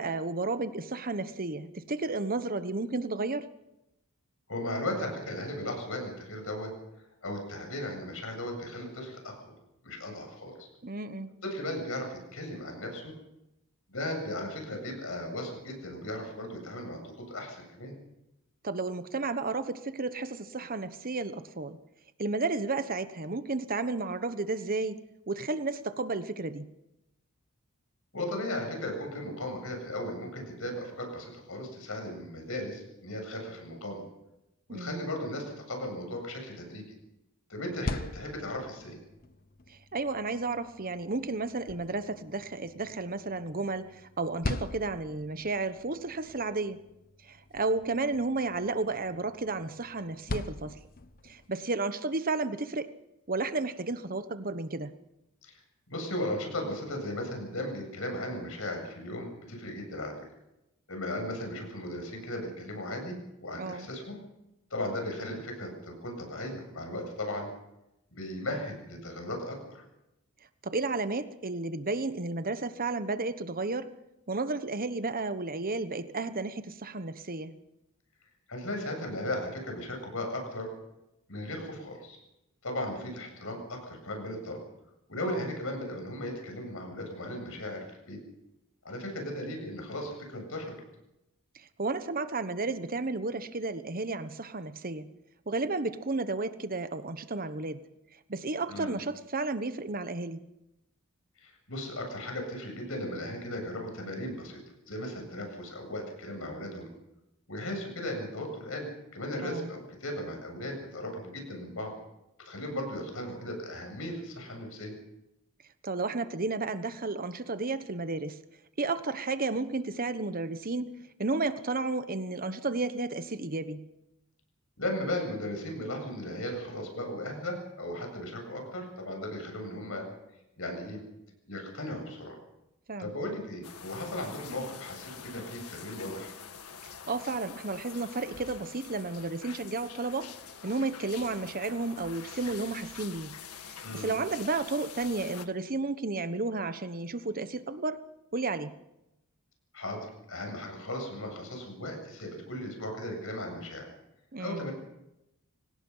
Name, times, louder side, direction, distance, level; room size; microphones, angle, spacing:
voice 1, 0.0-3.5 10.8-11.3 18.6-21.8 22.2-25.0 25.3-26.7 34.7-35.0 39.7-46.8 47.2-50.8 51.2-52.9 53.3-54.9 63.6-63.9 70.6-73.9 74.3-77.5 85.2-85.5 91.5-95.1 95.5-97.9 98.3-100.4 109.4-109.7 115.8-118.4 118.8-123.8 132.9-133.1 137.1-140.3 140.6-143.3 143.7-148.0 148.3-148.7 154.3-154.7, right 3 dB, 40° right, 1.1 m, -32 dB
voice 2, 4.5-6.7 7.2-9.5 9.8-10.7 11.4-13.1 13.9-17.9 28.1-34.0 34.7-36.8 37.5-39.0 55.4-55.6 55.9-60.1 60.9-64.2 64.7-67.5 68.1-69.8 78.5-80.7 81.3-82.2 82.6-84.6 85.1-88.2 88.8-90.7 98.7-99.0 101.4-104.6 104.9-106.9 107.5-111.9 112.4-114.9 124.8-130.0 130.6-131.0 131.5-132.4 133.0-136.3 143.8-144.1 149.7-153.9 154.4-154.7, left 1 dB, 65° left, 7.7 m, -36 dB
sound 1, 37.6-51.5, left 2 dB, 40° left, 1.0 m, -42 dB
sound 2, 133.6-145.5, left 7 dB, 85° left, 1.7 m, -46 dB
27.5 x 18.5 x 5.7 m
head